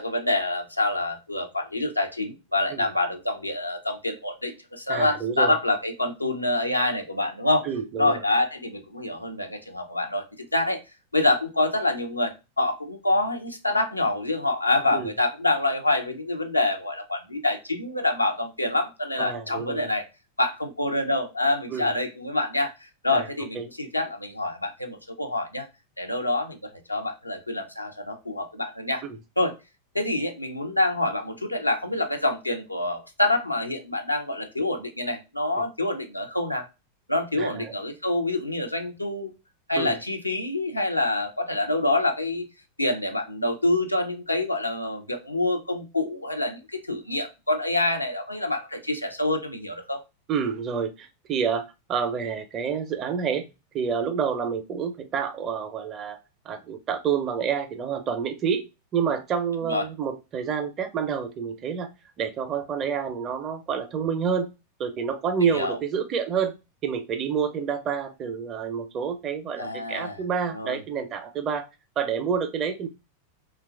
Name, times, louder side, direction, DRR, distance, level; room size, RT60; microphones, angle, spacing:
voice 1, 0.0-7.7 8.0-10.2 10.5-10.8 11.1-20.0 20.4-22.7 23.0-25.7 26.0-26.6 26.9-29.0 29.4-29.5 29.9-36.6 37.1-39.3 39.7-42.5 42.8-50.0 59.6-59.9 65.4-65.8 69.6-70.2 70.5-70.8, left 2 dB, 85° left, 5 dB, 0.5 m, -26 dB
voice 2, 4.9-5.5 7.6-8.2 14.9-15.1 19.2-19.9 21.7-21.9 23.1-23.2 23.5-23.7 29.0-29.2 35.6-35.7 37.4-37.7 39.8-39.9 50.3-51.6 51.9-53.4 53.7-56.2 56.4-58.6 58.9-61.9 62.2-64.5 64.8-66.5 66.8-71.7 72.0-72.9, right 7 dB, 30° right, 8 dB, 0.4 m, -28 dB
3.0 x 2.2 x 2.2 m, 0.26 s
figure-of-eight pair, 90°, 0 cm